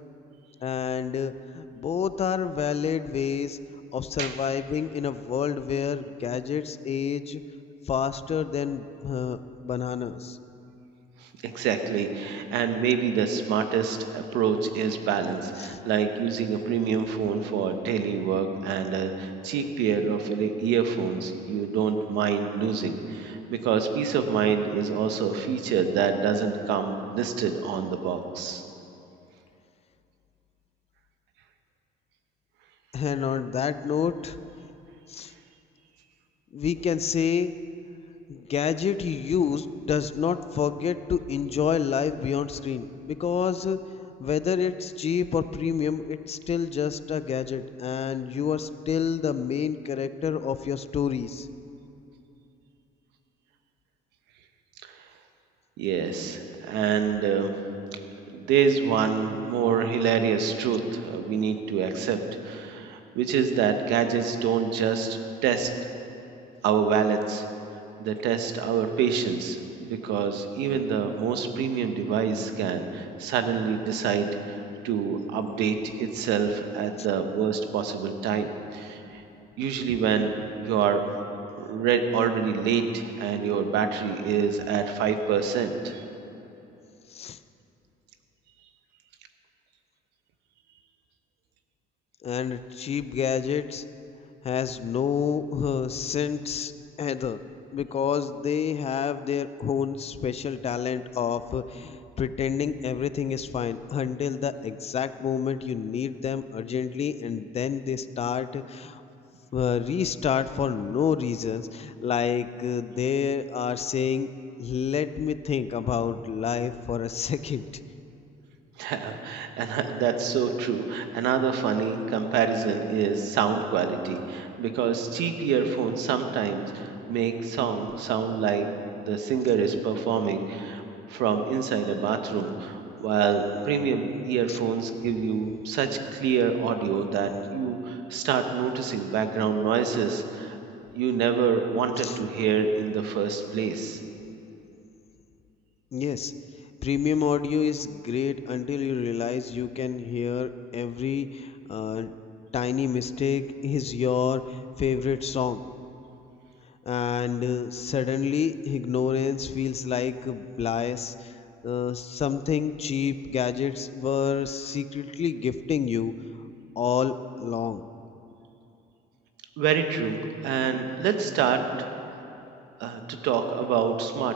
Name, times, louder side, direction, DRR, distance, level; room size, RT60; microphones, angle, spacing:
voice 1, 0.6-3.6 3.9-7.4 7.9-9.4 9.6-10.4 15.6-15.8 32.9-34.4 35.1-35.3 36.5-37.5 38.3-43.8 44.2-51.5 87.1-87.4 92.2-93.8 94.4-96.7 97.0-97.4 97.7-109.0 109.5-114.3 114.6-117.7 134.5-134.6 142.0-142.2 145.9-146.3 146.8-152.1 152.5-155.6 156.9-166.1 166.8-167.8, left 7 dB, 40° left, 13 dB, 0.5 m, -28 dB
voice 2, 11.2-28.6 54.8-55.1 55.8-57.5 58.3-62.2 62.4-65.7 66.6-67.5 68.0-79.2 79.6-80.3 80.6-81.1 81.7-86.1 118.8-128.7 129.0-130.8 131.1-140.6 140.9-144.0 169.6-170.2 170.4-171.9 172.8-174.3, right 7 dB, 90° right, 7 dB, 1.1 m, -26 dB
16.5 x 9.0 x 7.0 m, 2.9 s
cardioid pair, 110°, 17 cm